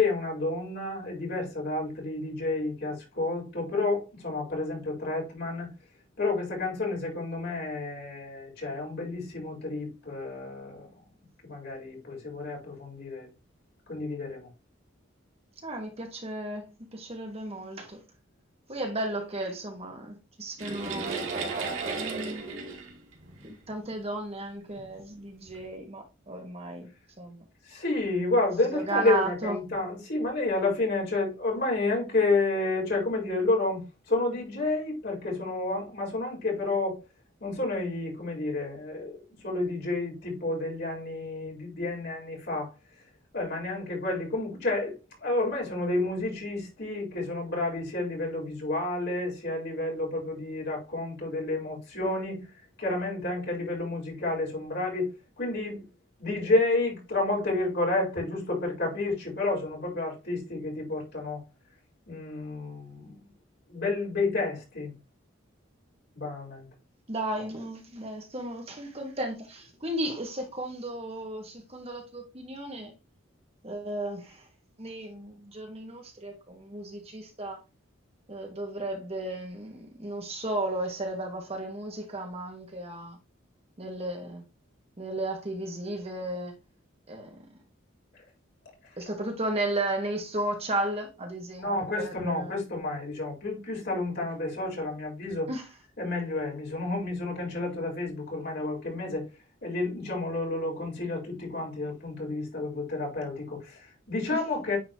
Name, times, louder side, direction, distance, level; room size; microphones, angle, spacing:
voice 1, 0.0-5.7 6.2-10.9 11.4-13.3 13.9-14.5 27.6-37.0 37.4-42.7 43.3-52.5 52.8-55.8 56.2-61.4 62.1-63.2 63.7-64.9 66.1-66.7 88.8-89.0 91.6-95.5 96.0-99.3 99.6-104.8, left 2 dB, 55° left, 4.2 m, -30 dB
voice 2, 15.6-18.0 18.7-21.2 22.0-22.4 23.4-26.9 27.2-27.4 28.7-29.6 67.1-72.9 73.6-74.4 74.8-77.6 78.3-83.2 83.8-84.4 85.0-86.5 87.1-87.4 89.0-92.5 95.5-95.6 104.3-104.4, right 1 dB, 30° right, 1.5 m, -34 dB
sound 1, 20.6-23.9 24.8-24.9 25.5-25.6, right 4 dB, 75° right, 2.4 m, -34 dB
9.4 x 4.0 x 2.9 m
head